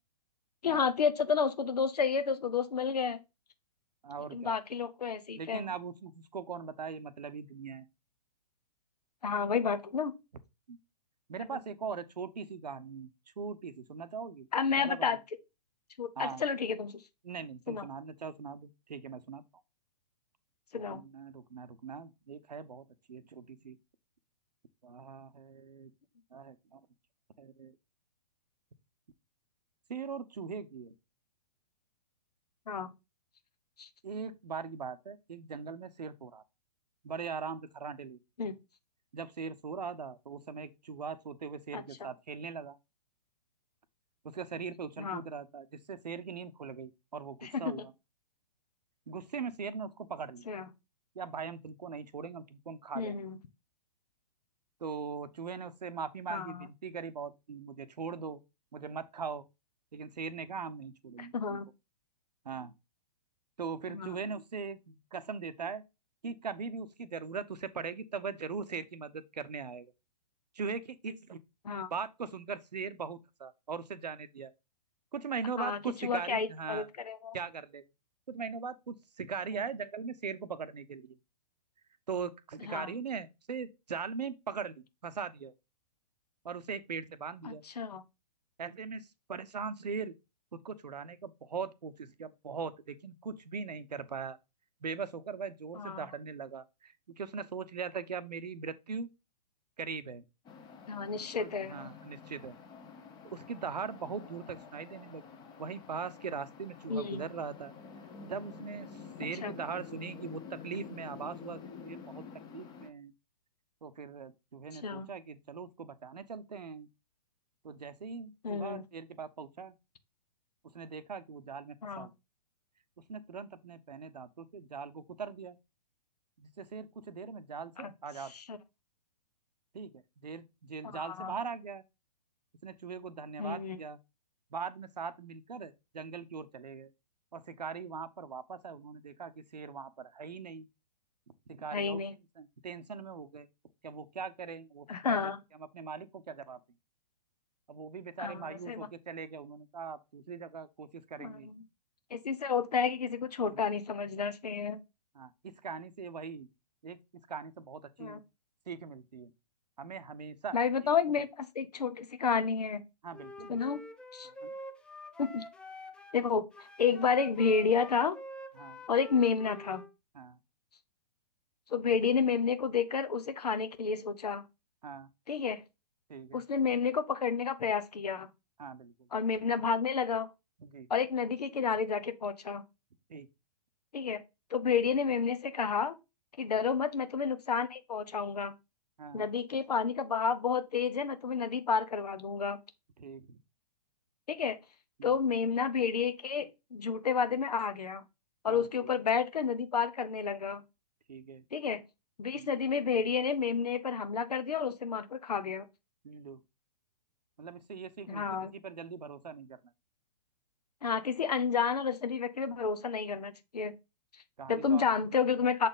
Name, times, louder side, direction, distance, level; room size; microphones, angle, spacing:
voice 1, 0.6-3.2 4.2-5.7 9.2-10.1 14.5-15.2 16.0-17.0 17.7-17.9 20.7-21.0 32.7-32.9 33.8-33.9 38.4-38.5 41.7-42.1 45.0-45.2 47.4-47.9 50.5-50.7 52.9-53.4 56.3-56.7 61.2-61.7 63.9-64.2 71.6-71.9 75.6-77.4 79.5-79.6 82.6-82.9 87.4-88.0 95.7-96.1 100.9-101.9 106.9-107.2 109.4-109.5 114.7-115.1 118.4-118.8 121.8-122.1 127.8-127.9 128.3-128.6 130.9-131.3 133.4-133.8 141.7-142.1 144.9-145.4 148.2-148.9 151.2-151.6 152.1-154.8 158.0-158.2 160.5-162.8 163.5-163.8 164.1-164.3 165.2-165.4 166.1-166.5 166.8-168.2 168.9-169.8 171.7-174.4 175.3-175.6 176.3-178.3 179.1-180.3 180.9-182.6 183.9-184.2 184.5-186.0 186.4-188.5 189.1-192.6 194.3-194.6 195.0-198.0 198.4-200.6 201.5-201.8 202.2-205.7 208.1-208.5 210.8-213.8 214.1-214.2 214.5-215.7, left 6 dB, 70° left, 0.9 m, -31 dB
voice 2, 4.0-4.5 5.4-7.9 10.7-10.8 11.3-13.1 13.4-14.5 14.7-15.2 16.2-16.4 17.2-19.4 20.9-23.8 24.8-25.9 26.3-26.8 27.4-27.7 29.9-30.9 34.0-36.4 37.0-38.2 39.1-42.8 44.2-47.9 49.1-50.5 51.1-53.2 54.8-58.4 58.7-59.4 59.9-61.6 62.4-62.7 63.6-65.8 66.2-69.9 70.5-71.4 71.9-74.5 75.1-76.9 77.3-77.8 78.3-81.2 82.1-85.5 86.4-87.6 88.6-90.1 90.5-94.4 94.8-99.1 99.8-100.2 101.4-102.5 103.2-105.2 105.6-107.7 108.2-112.2 112.5-113.1 113.8-116.9 117.6-119.8 120.7-122.1 123.1-125.6 126.4-128.3 129.7-131.8 132.6-134.0 134.5-136.9 137.3-140.7 141.5-142.0 142.4-143.5 143.8-145.3 145.7-146.6 147.7-151.5 153.4-153.6 155.2-156.5 156.8-157.0 157.3-158.2 158.7-159.3 159.8-160.6 163.0-163.6 164.4-164.5 168.6-168.8 170.1-170.4 174.8-175.1 176.1-176.4 178.6-179.1 179.4-179.5 180.6-180.9 183.1-183.3 189.0-189.3 193.0-193.4 195.0-195.2 198.5-198.9 201.1-201.4 202.3-202.5 206.0-206.4 207.4-209.6 214.4-214.8, right 5 dB, 75° right, 0.8 m, -40 dB
sound 1, 100.4-112.9, left 6 dB, 20° left, 0.9 m, -49 dB
Wind instrument woodwind instrument, 163.1-166.2 166.5-169.9, left 1 dB, 5° left, 0.4 m, -47 dB
6.8 x 4.2 x 3.7 m
figure-of-eight pair, 120°, 21 cm